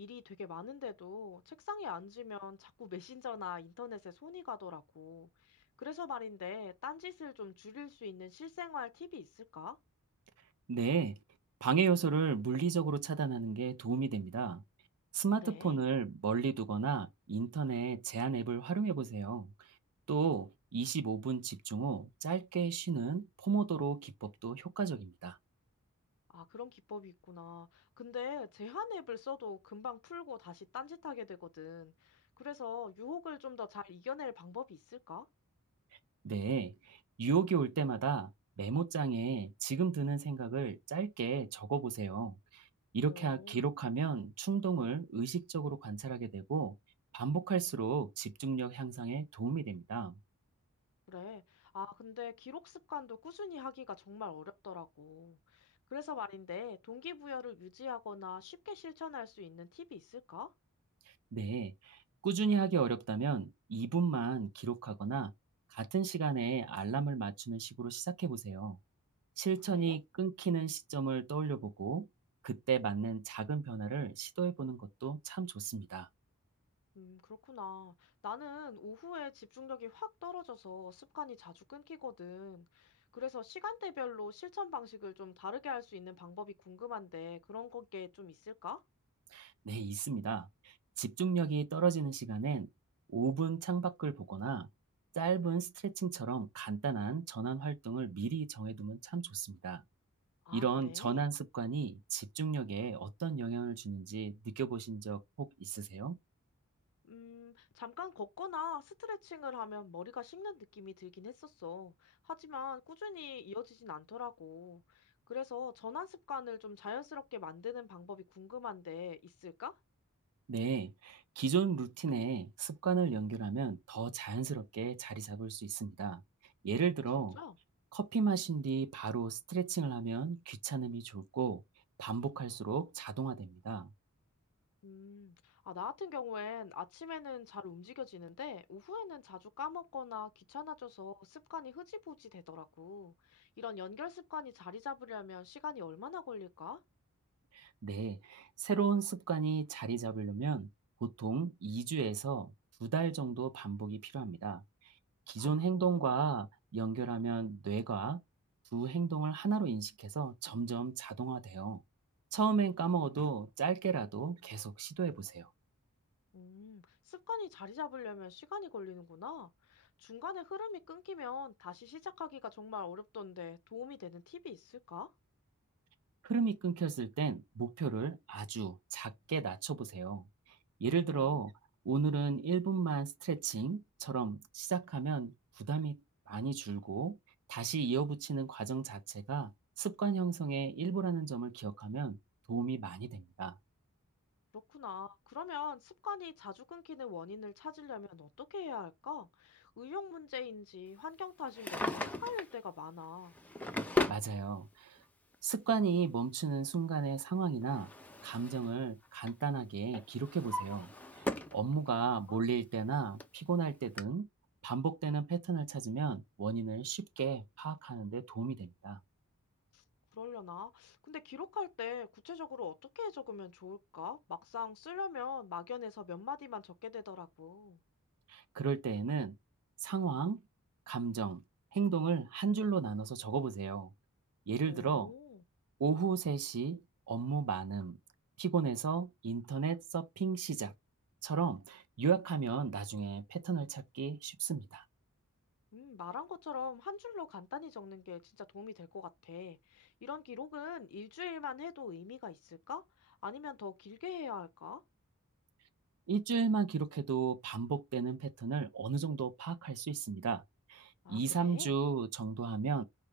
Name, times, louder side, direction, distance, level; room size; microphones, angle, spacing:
voice 1, 0.0-9.8 15.4-15.8 26.3-35.3 43.1-43.6 51.1-60.5 69.7-70.0 77.0-88.8 100.5-101.2 107.0-114.8 115.3-119.7 127.3-127.5 134.8-146.8 155.4-156.1 166.3-175.1 180.9-181.4 194.5-203.3 211.7-211.8 212.3-212.4 219.7-219.8 220.1-227.8 234.7-235.4 245.7-254.8 261.0-261.7, left 6 dB, 75° left, 0.4 m, -43 dB
voice 2, 10.7-11.2 11.6-14.6 15.1-19.5 20.1-25.4 36.2-38.3 38.6-42.6 42.9-46.7 47.1-50.1 61.3-65.3 65.7-68.8 69.4-72.1 72.4-76.1 89.3-90.5 91.0-92.7 93.1-94.7 95.2-99.8 100.5-106.2 120.5-126.2 126.6-127.4 127.9-131.6 132.0-133.9 147.5-150.7 151.0-152.5 152.8-154.6 155.3-156.5 156.7-158.2 158.7-161.8 162.3-165.5 176.2-180.2 180.8-181.5 181.9-186.0 186.3-187.2 187.5-189.5 189.8-192.2 192.5-193.5 204.1-205.0 205.4-207.9 208.2-210.9 211.5-214.3 214.6-219.0 228.3-229.4 229.8-230.4 230.9-231.4 231.7-233.9 234.5-235.1 235.8-236.8 237.1-238.0 238.4-240.7 241.2-244.8 256.1-260.4 260.7-262.8, right 6 dB, 85° right, 0.5 m, -34 dB
Drawer open or close, 201.4-202.6 203.3-204.3 205.3-205.4 207.2-208.8 209.0-209.4 209.9-211.6 212.0-212.1 212.9-213.0 213.2-213.3 214.0-214.1, left 2 dB, 5° left, 0.3 m, -37 dB
4.8 x 2.2 x 3.3 m
head